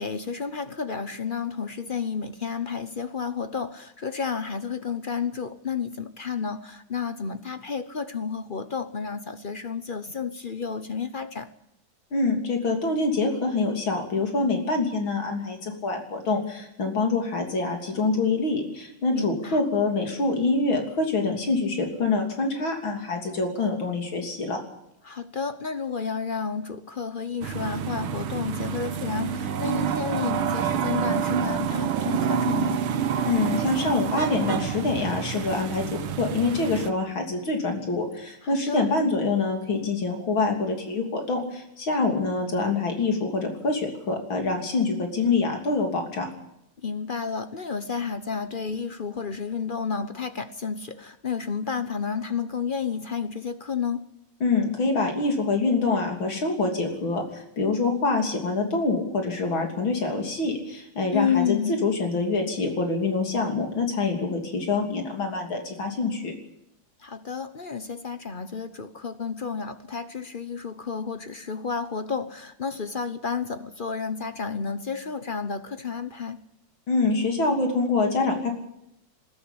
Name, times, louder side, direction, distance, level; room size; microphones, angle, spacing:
voice 1, 0.0-11.5 19.1-19.6 25.0-32.8 38.4-38.9 46.8-54.1 61.1-61.8 67.0-76.4, left 6 dB, 45° left, 0.6 m, -31 dB
voice 2, 12.1-24.6 33.2-46.3 54.4-66.3 76.9-78.5, left 3 dB, 75° left, 3.9 m, -25 dB
sound 1, 27.4-36.9, right 8 dB, 85° right, 1.9 m, -28 dB
20.5 x 13.0 x 10.0 m
omnidirectional pair, 2.2 m